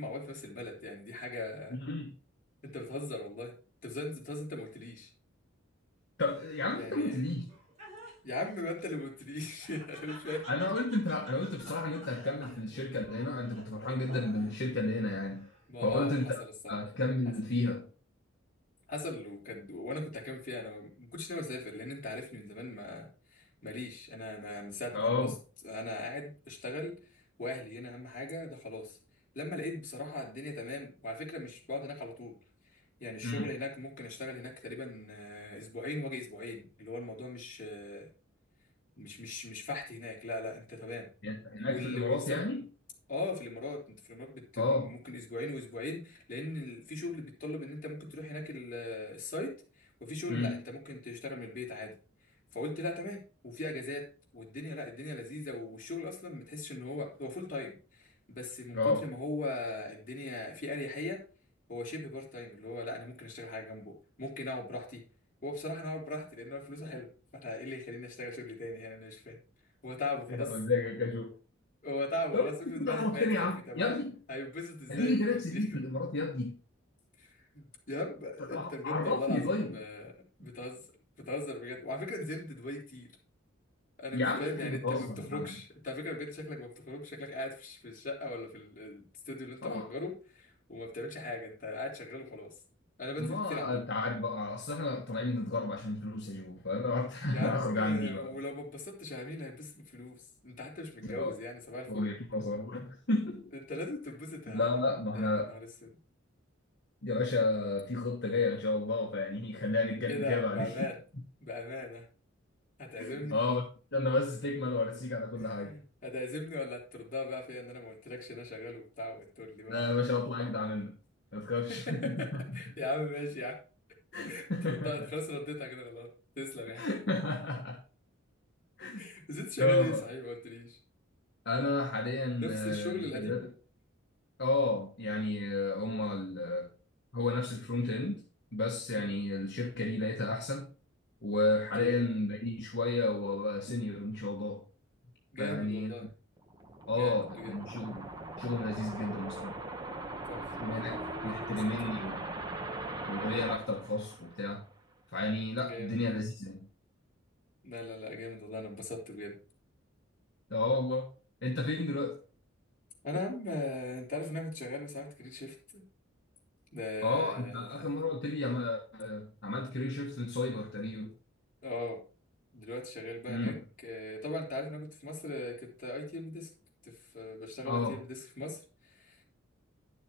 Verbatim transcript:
معقول في نفس البلد يعني؟ دي حاجه. مهم. انت بتهزر والله، انت ازاي انت بتهزر؟ انت ما قلتليش طب يا عم انت ما يعني. قلتليش. يا عم ما انت اللي ما قلتليش انا مش فاهم. انا قلت انت انا قلت بصراحه ان انت هتكمل في الشركه اللي هنا، انت كنت فرحان جدا بالشركه اللي هنا يعني، ما فقلت اه انت حصل الصراحه، هتكمل حصل. فيها. حصل وكان، وانا كنت هكمل فيها. انا ما كنتش ناوي اسافر لان انت عارفني من زمان. ما ماليش انا ما من ساعه ما اه. خلصت انا قاعد بشتغل، واهلي هنا اهم حاجه، ده خلاص. لما لقيت بصراحه الدنيا تمام، وعلى فكره مش بقعد هناك على طول. يعني الشغل امم. هناك ممكن اشتغل هناك تقريبا آه، اسبوعين واجي اسبوعين، اللي هو الموضوع مش آه، مش مش مش فحت هناك. لا لا انت تمام. يعني هناك في وال... الامارات والس... يعني. اه في الامارات. انت في الامارات بت... اه. ممكن اسبوعين واسبوعين، لان ال- في شغل بيتطلب ان انت ممكن تروح هناك ال- السايت، وفي شغل لا انت امم. ممكن تشتغل من البيت عادي. فقلت لا تمام، وفي اجازات والدنيا، لا الدنيا لذيذه، والشغل اصلا ما تحسش ان هو هو فول تايم، بس من كتر ما اه. هو الدنيا فيه اريحيه. هو شبه بارت تايم، اللي هو لا انا ممكن اشتغل حاجه جنبه، ممكن اقعد براحتي. هو بصراحه انا اقعد براحتي لان انا فلوسه حلو، فانا ايه اللي يخليني اشتغل شغل تاني يعني؟ انا مش فاهم. هو تعب يا وخلاص. مزاجك يا جو. هو تعب خلاص. افرض انت الواحد مات عرفتني يا يا ابني، عم طب يا ابني. هينبسط ازاي اديني ثلاث سنين في يعني؟ الامارات يا ابني. يا رب انت بجد والله عرفني العظيم طيب. آه، بتهزر بتهزر بجد. وعلى فكره نزلت دبي كتير. انا يا مش عم فاهم انت يعني، انت ما بتهزر يا عم. بتخرجش. انت على فكره بجد شكلك ما بتخرجش، شكلك قاعد في في الشقه ولا في الاستوديو اللي انت اه. مأجره، وما بتعملش حاجه، انت قاعد شغال وخلاص. انا بنزل كتير ما انت عامه. عارف بقى، اصل احنا طالعين نتغرب عشان الفلوس يا جو، فانا قلت يا عم اخرج عندي آه، بقى. ولو ما اتبسطتش على مين هيتبسط بالفلوس؟ انت حتى مش متجوز اه. يعني، صباح الفل. وجهة نظر. انت لازم تتبسط يا لا عم. لا، ما يا احنا نهار اسود. يا باشا في خطة جاية إن شاء الله، فيعني خلينا نتكلم فيها كده بعدين. بأمان، بأمانة. هتعزمني؟ اه استنى بس تكمل وارسيك على كل حاجة. هتعزمني ولا هتردها بقى فيا ان انا ما قلتلكش ان انا شغال وبتاع وتقول لي لا بقى؟ يا باشا اطلع انت عاملنا، ما تخافش. يا عم ماشي يا عم. تردها خلاص، رديتها كده خلاص. تسلم يا عم. بس انت شغال ايه اه. صحيح؟ ما قلتليش. انا حاليا نفس الشغل القديم. اه آه، يعني آه، هما ال- هو نفس الفرونت اند، بس يعني الشركة دي لقيتها احسن، اوكي. وحاليا بقيت شوية وبقى سينيور ان شاء الله. جامد فيعني والله. جامد اه يعني بجد. شغل شغل لذيذ جدا بصراحة. تحفة وهناك تحفة. بيحترمني و- وليا مكتب خاص وبتاع، فيعني لا الدنيا جامد. لذيذة يعني. لا لا لا جامد والله، انا اتبسطت بجد. اه والله. انت فين دلوقتي؟ انا يا عم آه، انت عارف ان انا كنت شغال ساعات كارير شيفت ده. اه انت اخر مرة قلت لي عم- آه، عملت كارير شيفت للسايبر تقريبا. اه دلوقتي شغال بقى امم. هناك. آه، طبعا انت عارف ان انا كنت في مصر، آه، كنت اي تي ام ديسك، كنت في آه، بشتغل اي تي ام اه. ديسك في مصر.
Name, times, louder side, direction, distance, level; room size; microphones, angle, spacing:
voice 1, 0.0-1.8 2.6-3.5 3.8-5.1 6.8-7.2 8.2-10.7 15.7-16.8 18.9-25.3 25.6-29.0 29.3-32.4 32.7-38.1 39.0-41.1 41.7-42.2 43.1-52.0 52.5-54.1 54.3-61.2 61.7-65.0 65.4-69.4 69.8-70.5 71.8-74.0 74.3-75.7 77.2-80.1 80.4-80.8 81.2-83.1 84.0-92.5 93.0-93.8 97.3-102.1 103.7-104.6 105.1-106.0 110.1-111.0 111.4-112.1 112.8-113.4 115.4-120.0 121.7-123.6 124.3-126.9 128.9-130.8 132.4-133.4 138.9-139.1 141.7-142.1 145.3-146.1 147.0-147.6 150.3-150.4 150.8-152.0 155.6-156.0 157.6-159.4 163.0-165.8 166.7-168.1 171.6-172.0 172.5-173.6 173.8-176.5 176.8-179.2, left 2 dB, 40° left, 3.7 m, -40 dB
voice 2, 1.7-2.1 6.2-7.5 10.5-15.5 15.8-16.4 16.7-17.9 24.9-25.3 33.2-33.5 41.2-42.6 44.6-44.9 50.3-50.6 58.7-59.0 70.3-71.3 72.3-72.5 72.7-74.2 74.9-76.6 78.5-79.8 84.1-85.5 89.6-89.9 93.2-98.3 101.0-101.3 101.9-103.5 104.5-105.5 107.0-110.7 113.0-113.6 113.9-115.8 119.7-121.0 121.3-122.4 124.1-124.9 126.8-127.8 128.8-129.1 129.6-130.0 131.4-133.5 134.4-136.7 137.1-138.2 138.5-140.7 141.2-144.6 145.4-145.9 146.9-148.1 148.4-149.6 150.6-152.2 153.1-154.6 155.1-156.7 160.5-161.1 161.4-162.2 167.0-171.1 173.3-173.6 177.6-178.0, left 2 dB, 55° left, 1.4 m, -32 dB
Laughter, 6.3-14.7 15.1-15.8, right 1 dB, 35° right, 5.9 m, -51 dB
sound 1, 146.4-154.7, right 2 dB, 20° right, 1.1 m, -40 dB
11.5 x 6.8 x 4.6 m
head